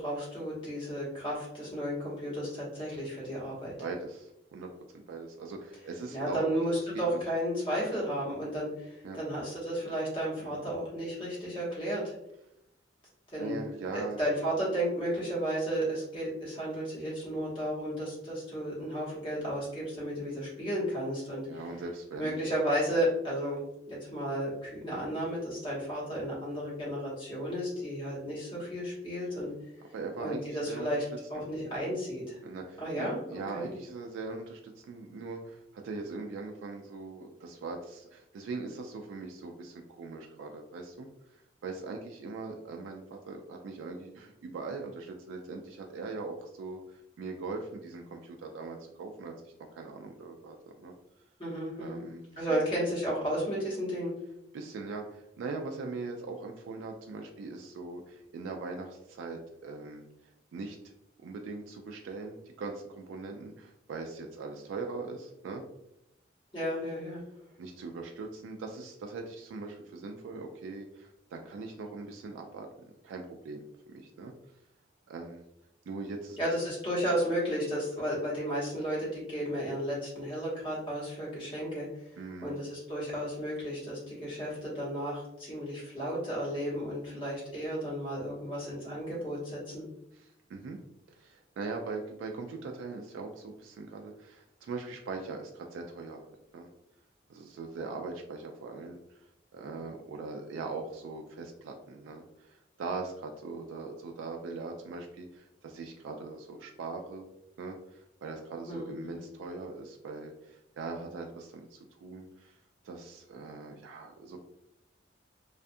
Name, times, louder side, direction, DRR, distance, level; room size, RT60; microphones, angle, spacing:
voice 1, 0.0-3.7 6.1-12.1 13.3-13.6 13.9-21.4 22.2-23.6 23.9-29.5 30.2-31.0 31.3-32.4 32.8-33.2 33.5-33.7 51.4-52.0 52.4-54.1 66.5-67.2 76.4-81.9 82.4-89.8 108.7-109.2, equal, 25° left, -7 dB, 1.1 m, -33 dB
voice 2, 3.8-6.5 7.1-7.2 9.0-9.2 10.4-10.6 13.4-14.2 21.5-22.4 24.9-25.1 29.9-31.1 31.3-31.4 32.4-50.6 50.8-50.9 51.8-52.2 52.5-52.7 54.5-60.1 60.5-60.8 61.2-65.6 67.6-72.7 73.0-74.3 75.1-75.4 75.9-76.4 82.2-82.6 90.1-90.8 91.1-96.2 96.5-96.7 97.3-99.0 99.5-107.3 107.6-112.6 112.8-114.4, right 3 dB, 85° right, 2 dB, 0.3 m, -41 dB
2.4 x 2.3 x 2.5 m, 0.82 s
head